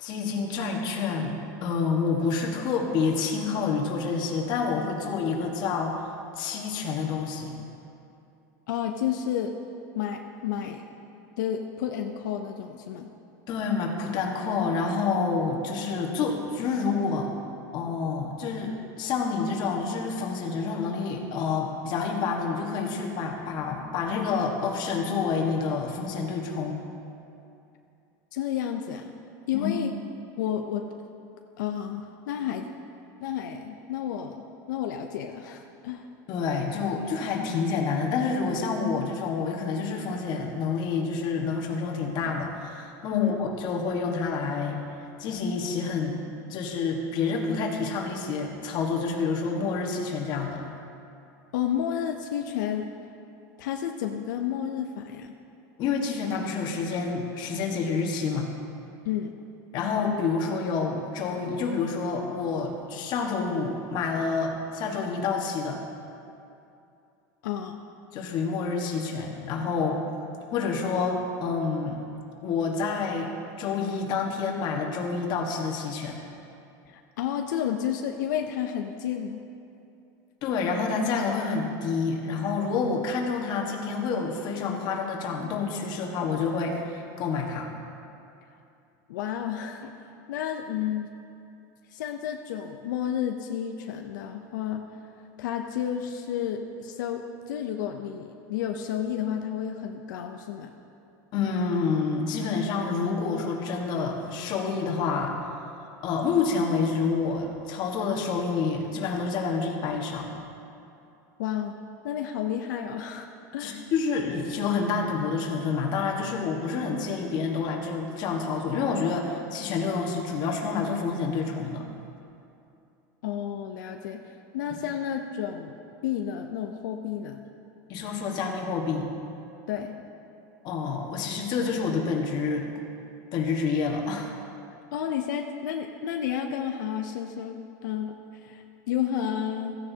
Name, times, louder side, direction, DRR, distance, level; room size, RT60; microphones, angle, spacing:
voice 1, 0.0-7.6 13.5-17.3 17.7-26.8 29.5-29.7 36.3-44.8 45.2-46.2 46.5-50.6 55.8-58.5 59.7-65.8 68.1-70.0 70.5-72.0 72.4-73.3 73.6-76.2 80.4-87.7 101.3-105.5 106.0-110.3 113.6-121.8 127.9-129.1 130.6-132.7 133.3-134.3, left 5 dB, 45° left, 1 dB, 1.4 m, -28 dB
voice 2, 8.7-9.5 9.9-10.8 11.4-13.1 28.3-29.1 29.5-29.9 30.4-30.9 31.6-32.7 33.2-36.1 43.1-43.4 51.5-52.9 53.6-55.3 59.0-59.3 67.4-67.8 76.9-79.4 89.1-89.9 90.3-91.1 91.9-94.9 95.4-100.7 111.4-111.7 112.0-113.3 113.5-113.8 123.2-127.4 129.7-129.9 134.9-139.8, left 9 dB, 90° left, 4 dB, 0.5 m, -31 dB
15.0 x 9.8 x 2.8 m, 2.7 s
supercardioid pair, 135°, 10 cm